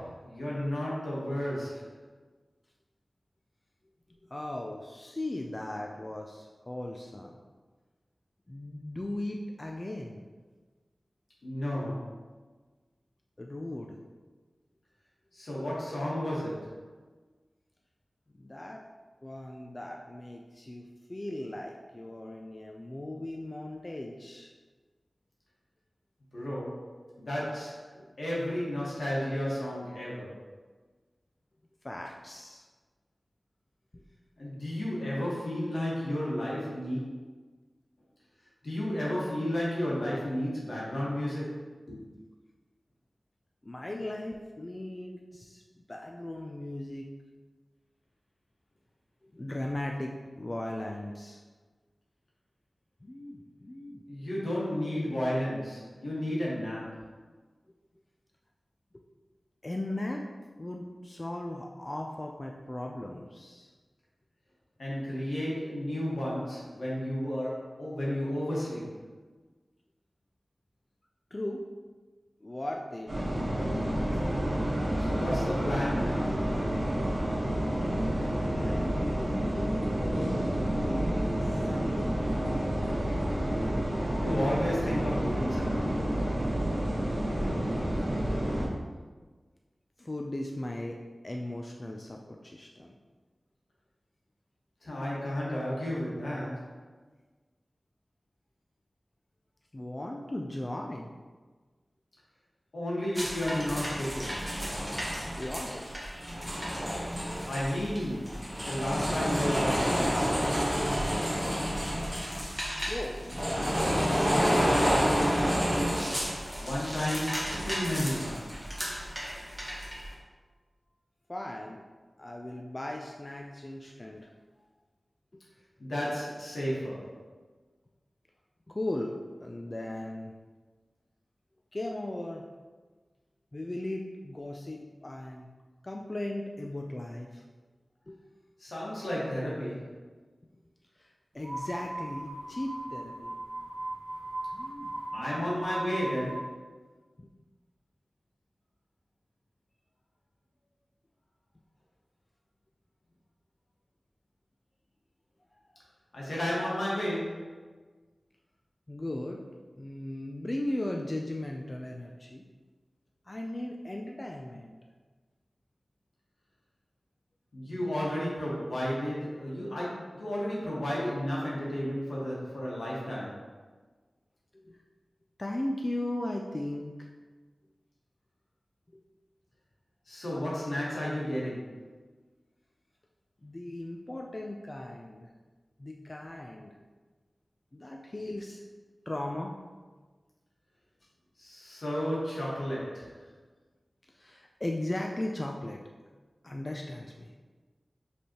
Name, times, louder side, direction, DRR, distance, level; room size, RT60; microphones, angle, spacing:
voice 1, 0.0-1.9 11.4-12.1 15.3-16.8 26.3-27.9 28.2-30.4 34.4-37.0 38.6-42.0 54.1-57.0 64.8-69.1 74.9-76.5 84.1-86.0 94.8-96.7 102.7-104.5 107.5-110.6 116.6-118.6 125.8-127.2 138.6-140.0 145.1-146.6 156.1-157.6 167.5-173.4 180.1-181.8 191.4-193.2, left 1 dB, 80° left, -6 dB, 1.4 m, -33 dB
voice 2, 4.3-7.4 8.5-10.2 13.4-14.0 18.3-18.8 19.2-24.6 31.8-32.7 33.9-34.0 43.6-47.1 49.2-51.4 53.0-54.0 59.6-60.2 60.6-63.7 71.3-71.7 72.4-73.3 78.6-82.2 90.0-93.0 99.7-101.1 105.4-105.9 112.7-115.3 121.3-121.8 122.2-124.3 128.7-130.3 131.7-132.5 133.5-135.5 135.8-137.4 138.1-138.2 141.0-143.4 144.5-145.5 147.2-147.3 158.9-159.4 159.8-162.4 163.3-164.8 174.5-174.8 175.4-177.1 178.9-179.0 183.4-185.3 185.8-186.7 187.7-188.6 189.1-189.6 194.1-195.8 196.4-197.3, left 1 dB, 35° left, 1 dB, 0.3 m, -37 dB
sound 1, 73.1-88.7, right 1 dB, 60° right, 1.2 m, -29 dB
sound 2, 103.1-120.1, equal, ahead, 1.1 m, -30 dB
sound 3, 141.4-146.4, right 1 dB, 45° right, 0.6 m, -38 dB
5.2 x 3.3 x 2.9 m, 1.3 s
wide cardioid pair, 80°, 0 cm